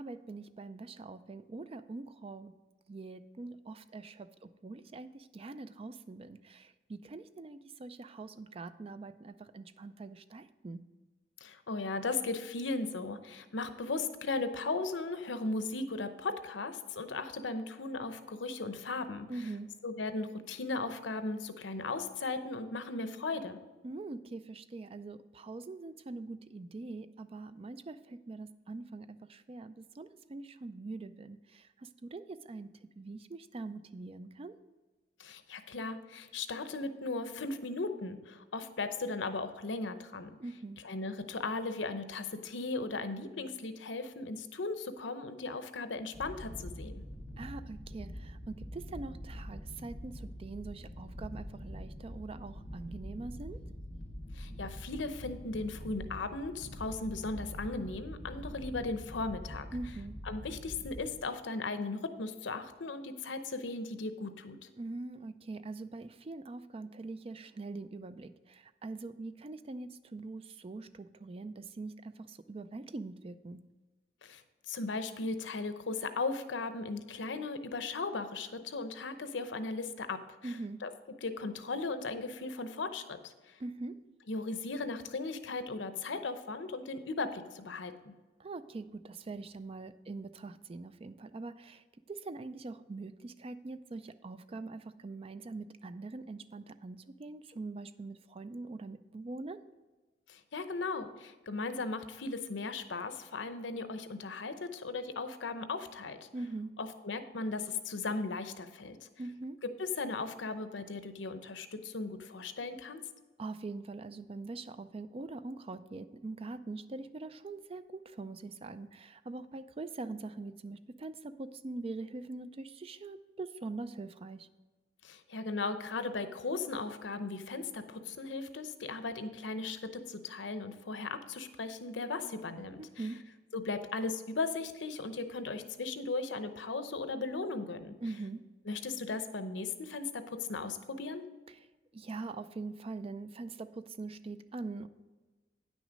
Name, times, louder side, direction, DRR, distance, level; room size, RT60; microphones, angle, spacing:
voice 1, 0.0-2.5 2.9-10.9 19.3-19.7 23.8-32.7 33.0-34.5 40.4-40.8 47.4-53.6 59.7-60.2 64.8-73.6 80.4-80.8 83.6-84.0 88.4-99.6 106.3-106.7 109.2-109.6 113.4-124.5 132.8-133.2 138.0-138.4 141.5-141.7 141.9-144.9, right 3 dB, 30° right, 12 dB, 0.4 m, -43 dB
voice 2, 11.4-19.3 19.8-23.6 35.2-40.4 40.8-47.0 54.3-59.7 60.2-64.7 74.2-74.4 74.7-80.6 80.8-80.9 81.2-83.6 84.3-88.1 100.3-106.3 106.8-109.0 109.8-113.0 125.0-132.8 133.5-138.0 138.7-141.2, left 3 dB, 85° left, 10 dB, 0.8 m, -37 dB
sound 1, 46.1-61.2, equal, 60° left, 2.3 m, -45 dB
9.6 x 6.2 x 5.1 m, 1.2 s
head